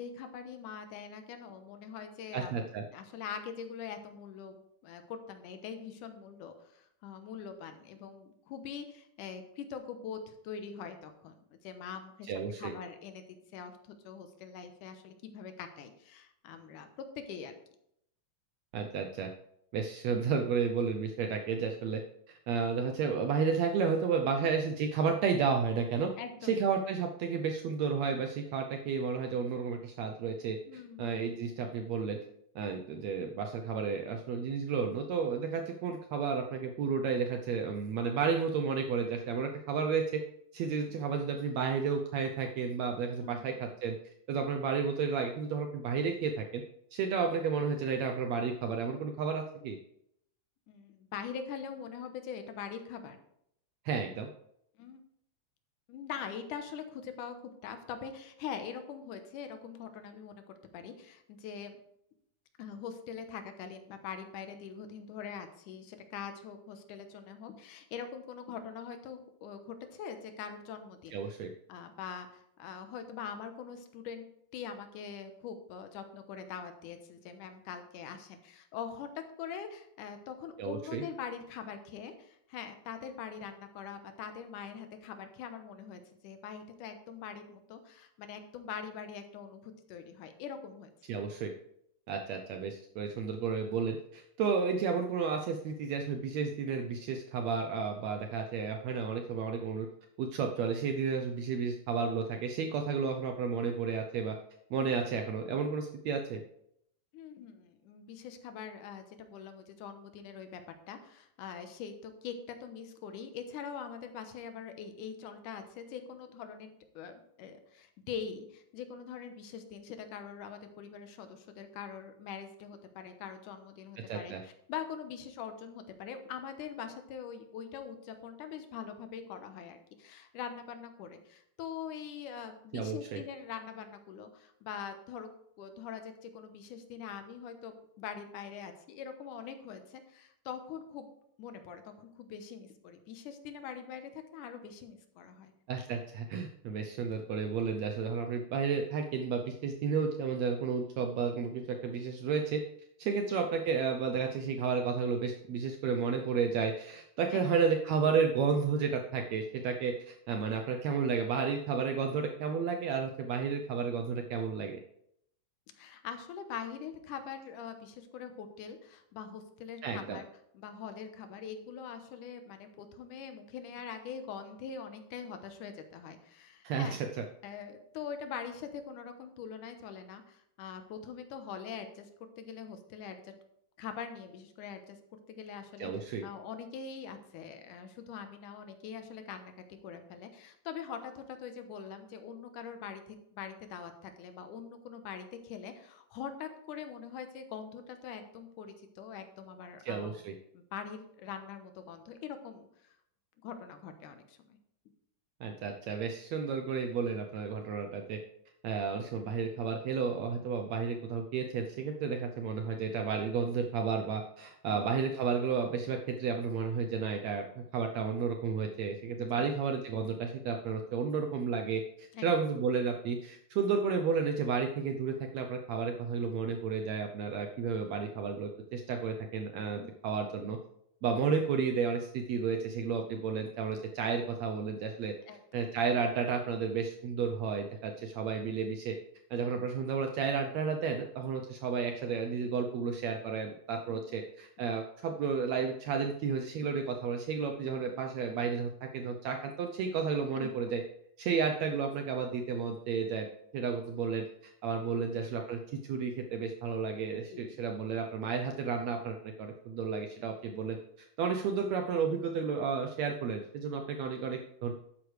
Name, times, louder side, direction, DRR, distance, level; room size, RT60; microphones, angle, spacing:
voice 1, 0.0-2.5 2.9-4.6 4.8-13.3 13.5-17.6 24.4-24.5 26.2-26.5 30.7-31.1 43.2-43.6 50.7-53.2 54.8-55.0 55.9-60.4 60.7-61.8 62.6-71.2 71.7-74.3 74.5-90.9 107.1-110.6 110.9-135.3 135.6-141.1 141.4-145.5 153.1-153.4 157.3-157.4 165.8-170.3 170.5-177.0 177.4-182.1 182.4-183.3 183.8-185.0 185.3-200.2 200.5-203.0 203.4-204.6 214.7-214.9 219.2-219.5 222.1-222.3 229.8-229.9 235.3-235.6 243.9-244.2 250.4-250.5 257.3-257.5, left 7 dB, 75° left, 7 dB, 2.4 m, -43 dB
voice 2, 2.3-2.8 12.3-12.7 18.7-19.3 19.7-22.0 22.3-26.1 26.4-30.6 31.0-32.2 32.5-40.2 40.5-44.0 44.3-46.6 46.9-49.8 53.8-54.3 71.1-71.5 80.6-81.0 91.1-91.5 92.1-99.9 100.2-104.3 104.7-106.4 124.1-124.4 132.7-133.2 145.7-152.6 153.0-164.8 169.8-170.2 176.6-177.0 185.8-186.2 199.8-200.3 205.4-208.2 208.6-217.5 217.7-230.6 231.0-235.1 235.5-238.9 239.3-250.8 251.2-253.3 253.5-264.7, right 6 dB, 80° right, 4 dB, 1.5 m, -32 dB
11.0 x 9.3 x 3.3 m, 0.73 s
omnidirectional pair, 3.9 m